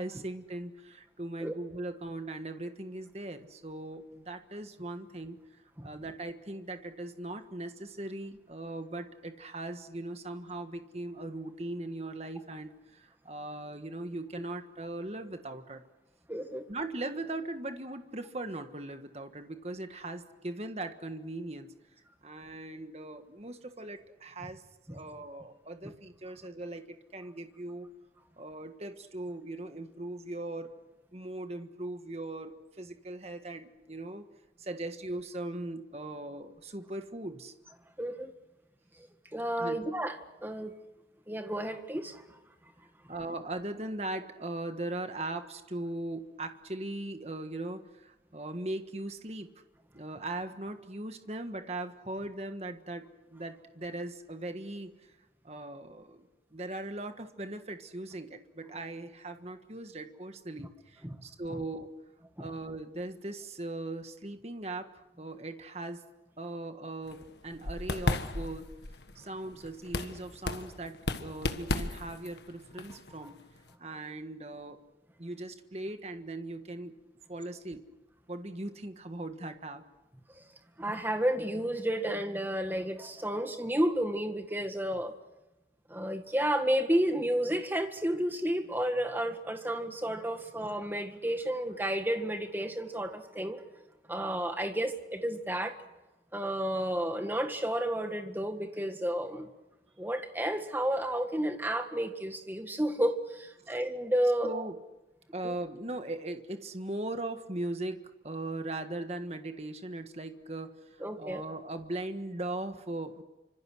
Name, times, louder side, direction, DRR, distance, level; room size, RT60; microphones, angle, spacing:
voice 1, 0.0-5.4 5.8-15.8 16.7-21.7 22.2-24.6 24.9-27.9 28.4-30.7 31.1-34.3 34.6-37.5 39.6-39.8 43.1-49.5 49.9-55.1 55.4-62.0 62.4-66.0 66.4-68.7 69.1-73.4 73.8-74.8 75.2-77.0 77.3-77.9 78.3-79.8 103.6-103.7 104.4-104.8 105.3-108.0 108.2-113.2, right 2 dB, 35° right, 7 dB, 1.6 m, -39 dB
voice 2, 16.3-16.6 24.4-24.5 25.8-25.9 38.0-38.3 39.3-40.2 40.4-40.7 41.3-42.4 60.6-60.7 61.0-61.2 62.4-62.5 73.2-73.3 80.3-80.4 80.8-85.1 85.9-93.6 94.1-95.7 96.3-99.5 100.0-104.5 105.4-105.6 111.0-111.4, right 1 dB, 10° right, 6 dB, 1.8 m, -31 dB
sound 1, 67.0-73.7, left 2 dB, 70° left, 1.5 m, -35 dB
28.0 x 26.0 x 6.4 m, 1.0 s
head